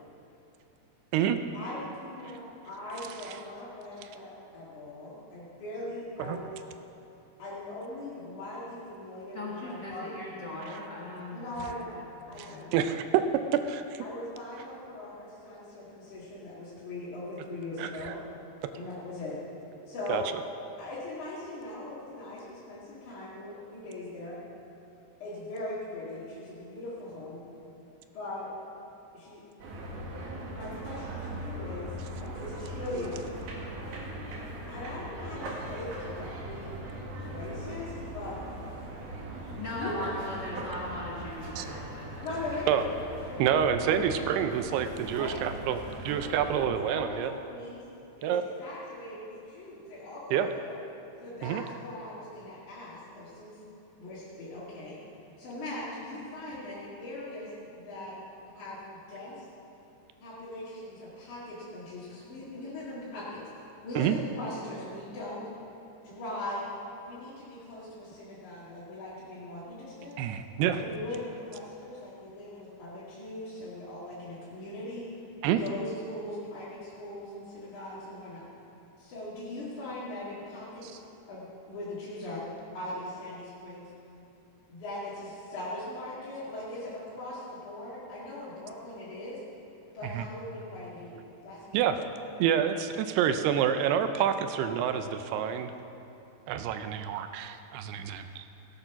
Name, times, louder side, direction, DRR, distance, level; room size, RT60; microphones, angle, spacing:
voice 1, 1.5-6.4 7.4-10.1 11.3-12.0 12.3-12.7 14.0-18.1 18.7-19.4 19.9-20.3 20.8-24.4 25.2-27.4 28.1-28.5 29.1-29.4 30.5-31.9 32.2-33.3 34.7-36.8 37.2-38.4 39.6-40.0 42.2-44.7 45.1-45.3 46.8-47.8 48.2-50.7 51.2-53.6 54.0-55.0 55.4-57.5 57.8-58.2 58.5-58.8 59.1-59.4 60.2-63.4 63.8-65.5 66.0-66.7 67.0-70.2 70.8-75.1 75.5-78.4 79.0-81.0 81.3-82.5 82.7-83.9 84.7-89.4 89.9-92.0, left 2 dB, 55° left, -10 dB, 3.2 m, -40 dB
voice 2, 9.3-11.7 12.2-12.7 39.5-42.3, left 1 dB, 70° left, -4 dB, 1.0 m, -39 dB
voice 3, 12.4-13.2 13.7-14.0 17.8-18.1 20.1-20.2 41.6-41.7 42.7-42.8 43.4-47.3 48.2-48.4 50.3-50.5 51.4-51.6 64.0-64.2 70.2-70.8 75.4-75.6 90.0-90.3 91.7-92.0 92.4-95.7 96.5-98.4, right 9 dB, 80° right, 9 dB, 2.6 m, -28 dB
sound 1, 29.6-46.7, right 1 dB, 55° right, 3.1 m, -40 dB
17.5 x 9.1 x 5.8 m, 2.9 s
omnidirectional pair, 4.8 m